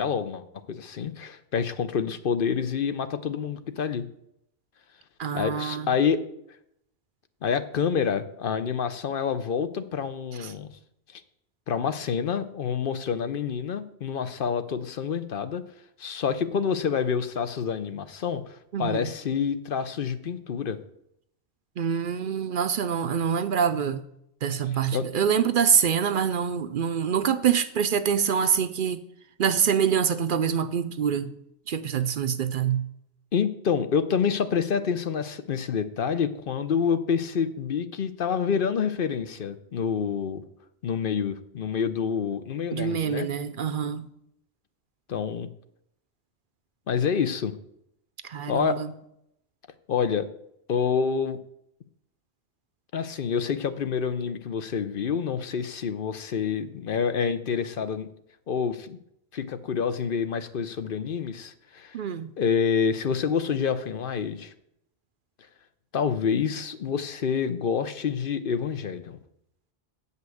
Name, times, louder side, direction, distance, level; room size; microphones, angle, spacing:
voice 1, 0.0-4.1 5.3-6.2 7.4-10.7 11.1-11.2 11.7-15.6 16.0-20.8 24.9-25.1 33.3-40.4 40.8-43.3 45.1-45.5 46.9-47.5 48.5-48.8 49.9-50.3 50.7-51.4 52.9-58.1 58.5-59.0 59.3-62.0 62.4-64.5 65.9-69.2, left 6 dB, 60° left, 0.8 m, -27 dB
voice 2, 5.2-5.9 10.4-10.5 18.7-19.1 21.8-24.0 24.4-29.0 29.4-31.3 31.7-32.8 42.7-44.1 48.2-48.9 61.9-62.3, right 7 dB, 60° right, 0.7 m, -25 dB
8.1 x 5.5 x 7.8 m
omnidirectional pair, 1.1 m